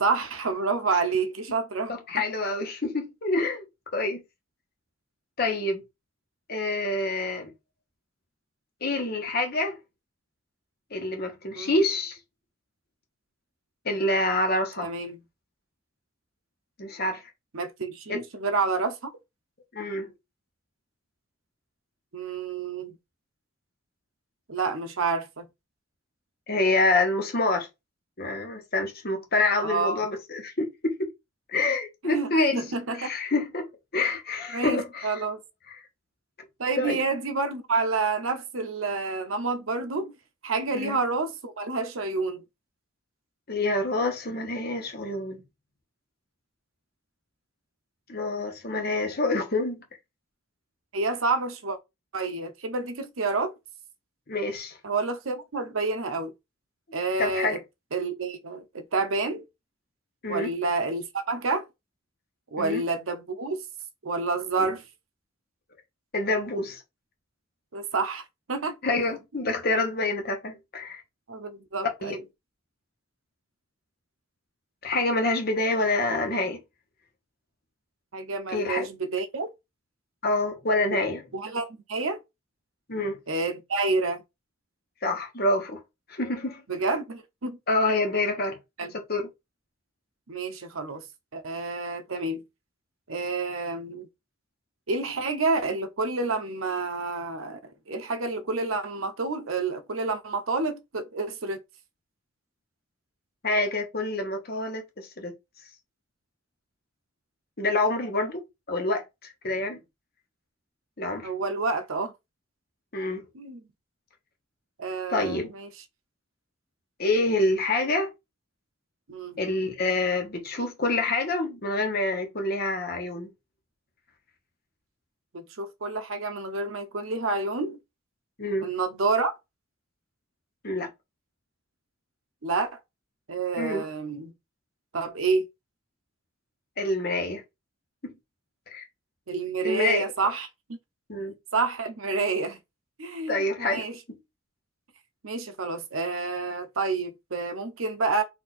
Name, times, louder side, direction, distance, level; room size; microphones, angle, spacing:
voice 1, 0.0-1.9 11.5-11.8 14.8-15.2 17.5-19.1 22.1-23.0 24.5-25.5 29.6-30.0 32.0-33.1 34.5-35.4 36.6-40.1 40.4-42.4 50.9-51.8 52.1-53.5 54.8-56.3 56.9-57.6 57.9-59.5 60.3-61.7 62.5-63.6 64.0-64.8 67.7-68.7 71.3-72.2 78.1-79.5 81.3-82.2 83.3-84.2 86.7-87.6 88.8-88.9 90.3-91.0 91.3-92.4 93.1-94.1 94.9-101.6 111.2-112.1 113.3-113.6 114.8-115.7 119.1-119.4 125.3-127.8 128.6-129.3 132.4-132.8 133.3-134.3 134.9-135.5 139.3-140.8 141.5-142.6 143.0-144.0 145.2-148.2, right 3 dB, 90° right, 0.9 m, -29 dB
voice 2, 1.9-3.7 3.9-4.2 5.4-5.8 6.5-7.5 8.8-9.8 10.9-12.2 13.8-14.9 16.8-17.2 18.1-18.2 19.7-20.1 26.5-27.7 28.2-31.1 31.5-32.6 33.0-33.7 33.9-35.1 35.7-35.8 36.8-37.0 40.7-41.0 43.5-45.4 48.1-49.8 54.3-54.8 57.2-57.6 60.2-60.5 62.6-62.8 64.6-64.8 66.1-66.8 68.8-71.0 72.0-72.2 74.8-76.6 78.5-78.9 80.2-81.2 82.9-83.2 85.0-85.8 86.1-86.6 87.7-88.6 89.1-89.3 103.4-105.3 107.6-109.8 111.0-111.3 112.9-113.2 115.1-115.5 117.0-118.1 119.4-123.3 128.4-128.7 130.6-130.9 133.6-133.8 136.8-137.4 138.0-138.1 138.7-138.8 139.6-140.0 141.1-141.3 143.3-143.8, left 2 dB, 50° left, 1.3 m, -27 dB
4.4 x 2.8 x 4.3 m
head